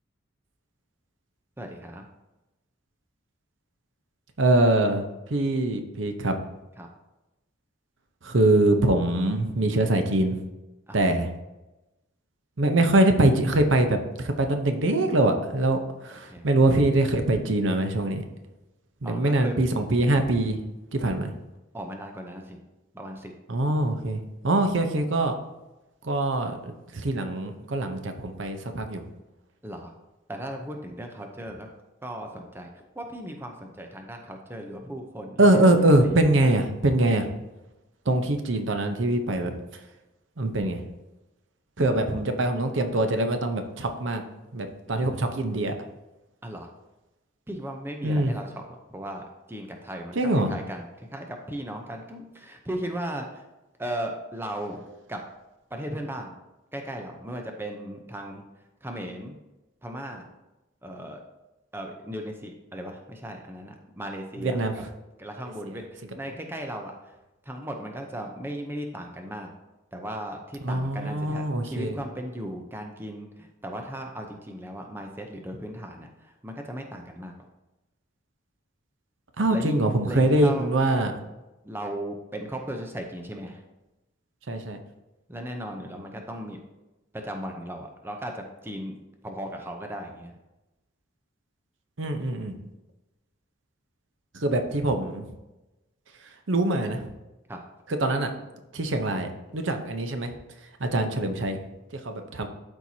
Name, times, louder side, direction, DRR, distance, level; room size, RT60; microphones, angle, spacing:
voice 1, 1.6-2.1 6.8-6.9 10.9-11.1 16.3-16.5 19.0-19.5 21.7-22.6 22.9-23.3 29.6-29.9 30.3-31.7 32.0-32.7 32.9-35.6 35.9-36.5 41.8-42.5 46.4-46.7 47.5-53.4 53.8-54.8 55.1-55.2 55.7-56.3 56.7-58.4 58.8-59.4 59.8-60.3 60.8-61.2 61.7-64.6 65.2-67.1 67.4-69.5 69.9-77.3 79.5-80.8 81.6-83.6 85.3-86.6 87.1-89.0 89.2-90.4 97.5-97.6, right 1 dB, 10° right, 3 dB, 0.7 m, -36 dB
voice 2, 4.4-5.0 5.3-6.3 8.2-10.4 10.9-11.3 12.6-15.8 16.0-18.2 19.0-20.6 20.9-21.3 23.5-25.3 26.0-29.0 35.4-37.3 38.1-39.5 40.4-40.8 41.8-44.2 44.5-45.7 48.0-48.3 50.2-50.5 64.4-64.7 70.6-71.9 79.4-81.1 84.5-84.8 92.0-92.5 94.3-95.3 96.5-97.1 98.0-98.3 98.7-100.3 100.8-101.6 102.0-102.5, right 1 dB, 70° right, 6 dB, 0.8 m, -23 dB
12.5 x 4.5 x 2.8 m, 1.0 s
head